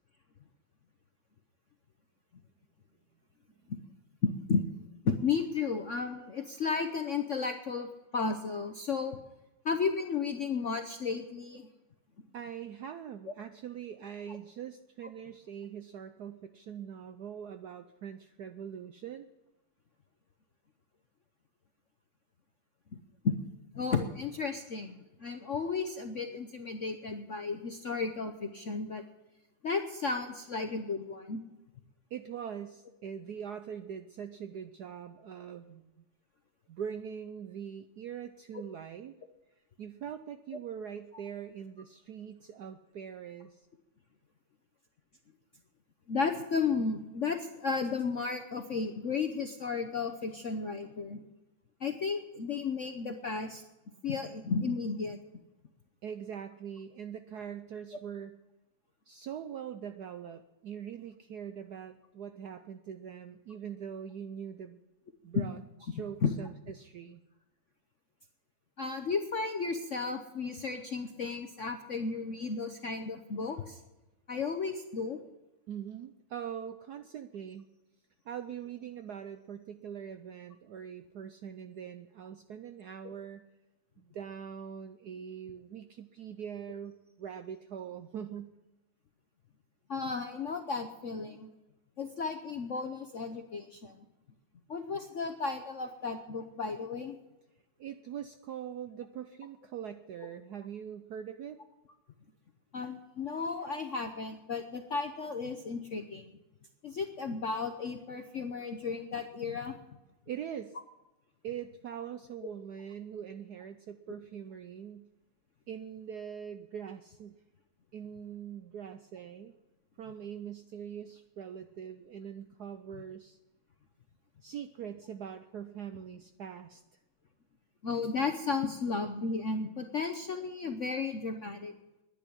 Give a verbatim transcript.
Me too. Um, it's like an intellectual puzzle. So, have you been reading much lately? I have. Actually, I just finished a historical fiction novel about French Revolution. Oh, interesting. I'm always a bit intimidated by historical fiction, but that sounds like a good one. It was. eh, The author did such a good job of bringing the era to life. You felt like you were right there in the streets of Paris. That's the that's uh, the mark of a great historical fiction writer. I think they make the past feel immediate. Exactly. And the characters were so well developed. You really cared about what happened to them, even though you knew the broad strokes of history. Uh, do you find yourself researching things after you read those kind of books? I always do. Hmm. Oh, constantly. I'll be reading about a particular event or a person, and then I'll spend an hour down a Wikipedia rabbit hole. Uh, I know that feeling. It's like a bonus education. What was the title of that book, by the way? It was called The Perfume Collector. Have you heard of it? Um, no, I haven't, but the title is intriguing. Is it about a perfumer during that era? It is. It follows a woman who inherits a perfumery in the grass in Grasse from a mysterious relative and uncovers secrets about her family's past. Oh, that sounds lovely and potentially very dramatic.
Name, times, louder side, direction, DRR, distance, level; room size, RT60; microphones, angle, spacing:
voice 1, 4.2-9.2 9.6-11.7 22.9-23.0 23.2-23.3 23.7-29.0 29.6-31.4 46.1-51.2 51.8-53.6 54.0-55.2 65.3-65.5 66.2-66.3 68.8-73.8 74.3-75.2 89.9-91.5 92.0-94.0 94.7-97.2 102.7-106.3 106.8-109.8 127.8-131.7, left 5 dB, 60° left, 6 dB, 0.8 m, -33 dB
voice 2, 12.3-19.3 32.1-35.8 36.7-39.1 39.8-43.7 56.0-58.4 59.1-64.8 65.2-65.6 65.9-67.2 75.7-77.7 78.2-83.4 84.0-88.5 97.8-101.6 110.3-110.8 111.4-115.1 115.7-117.4 117.9-119.5 120.0-123.4 124.4-126.8, right 8 dB, 70° right, 9 dB, 0.9 m, -42 dB
10.5 x 10.5 x 9.9 m, 0.99 s
omnidirectional pair, 2.4 m